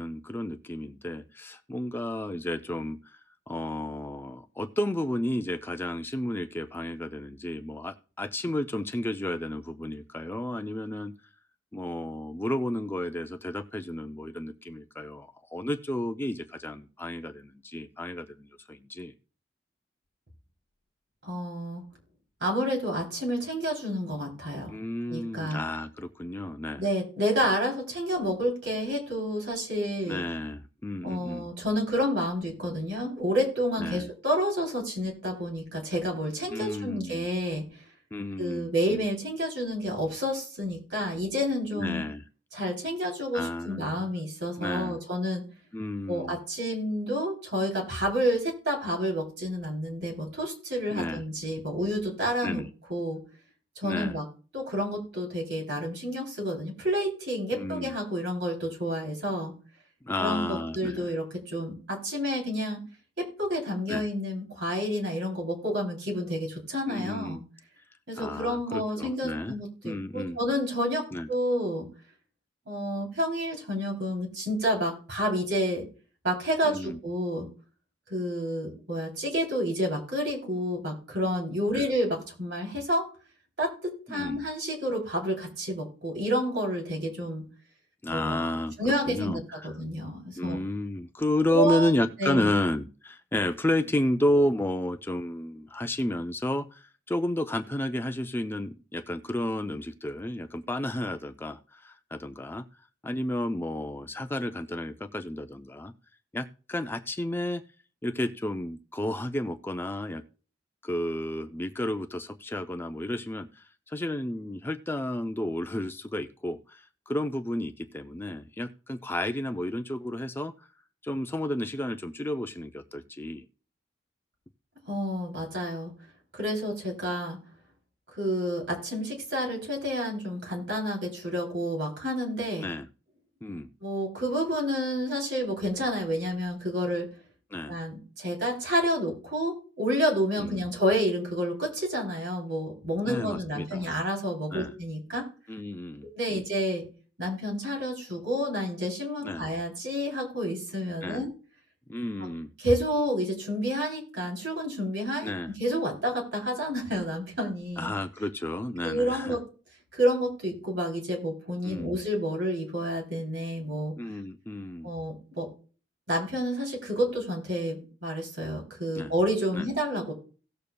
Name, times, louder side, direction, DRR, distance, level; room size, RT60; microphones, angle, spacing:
voice 1, 0.0-3.2 3.5-11.1 11.7-19.1 24.7-26.9 27.4-27.5 30.1-31.5 33.8-34.1 36.5-37.3 38.1-39.1 41.7-42.2 43.3-44.1 44.6-45.0 45.7-46.4 50.9-51.2 52.4-52.7 53.8-54.2 57.5-58.0 60.0-61.1 63.9-64.1 66.9-67.4 68.2-69.5 69.8-70.4 71.1-71.3 76.6-77.0 81.7-81.9 84.1-84.5 88.0-89.7 90.4-102.6 103.0-105.9 106.3-107.6 108.0-110.2 110.8-120.5 121.0-123.5 132.6-132.9 133.4-133.7 137.5-137.8 140.4-140.6 143.1-143.9 144.5-144.7 145.5-146.4 149.2-149.5 151.0-151.2 151.9-152.5 155.2-155.5 157.8-159.4 161.6-162.0 164.0-164.9 168.9-169.1 169.5-169.7, left 1 dB, 15° left, 8 dB, 0.4 m, -32 dB
voice 2, 21.2-21.8 22.4-24.7 25.1-25.6 26.8-30.2 31.0-37.6 38.4-42.0 42.5-45.4 46.1-52.6 52.9-53.2 53.7-54.2 54.5-59.5 60.2-62.8 63.2-67.4 68.1-71.9 72.7-75.8 76.2-77.5 78.1-83.0 83.6-87.5 88.1-88.4 88.8-90.6 91.5-91.9 92.2-92.5 124.9-125.9 126.3-127.4 128.1-132.7 133.8-137.1 137.7-145.2 146.0-146.8 147.2-151.3 152.2-152.3 152.6-155.3 155.6-157.9 158.8-159.4 159.9-163.9 164.8-165.5 166.1-170.1, equal, 70° right, 0 dB, 3.1 m, -29 dB
17.5 x 6.8 x 2.2 m, 0.38 s
head